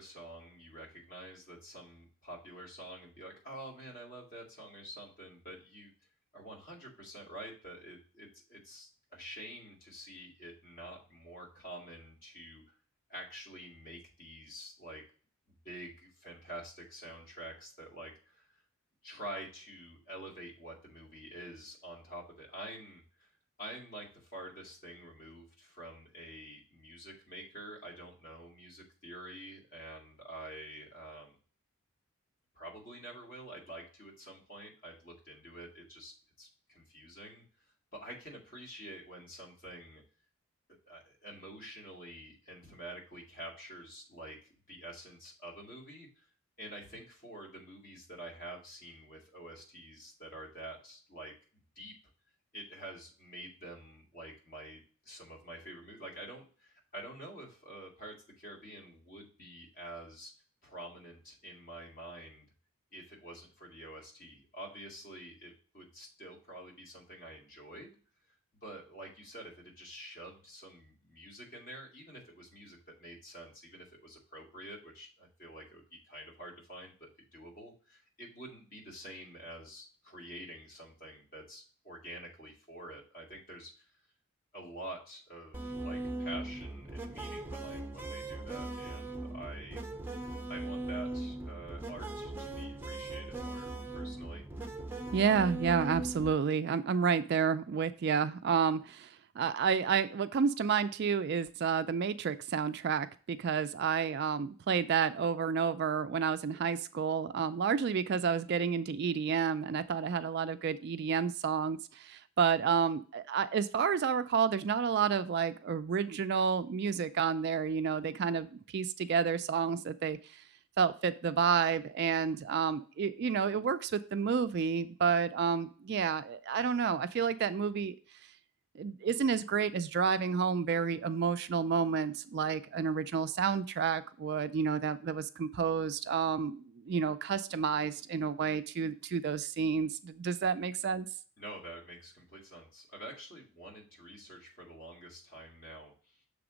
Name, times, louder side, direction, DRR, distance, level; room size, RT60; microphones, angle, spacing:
voice 1, 0.0-5.9 6.3-12.6 13.1-15.0 15.5-18.5 19.0-23.3 23.6-31.4 32.5-40.0 40.9-44.4 44.7-46.3 46.6-51.3 51.8-51.9 52.5-60.3 60.6-62.4 62.9-68.0 68.6-84.0 84.5-89.8 90.5-94.4 141.4-146.2, right 1 dB, 40° left, -2 dB, 2.2 m, -48 dB
sound 1, 85.5-96.3, right 2 dB, 10° right, 0.6 m, -39 dB
voice 2, 95.1-120.4 120.8-128.0 128.8-141.1, right 6 dB, 45° right, 11 dB, 0.3 m, -30 dB
6.9 x 3.5 x 5.0 m, 0.40 s
head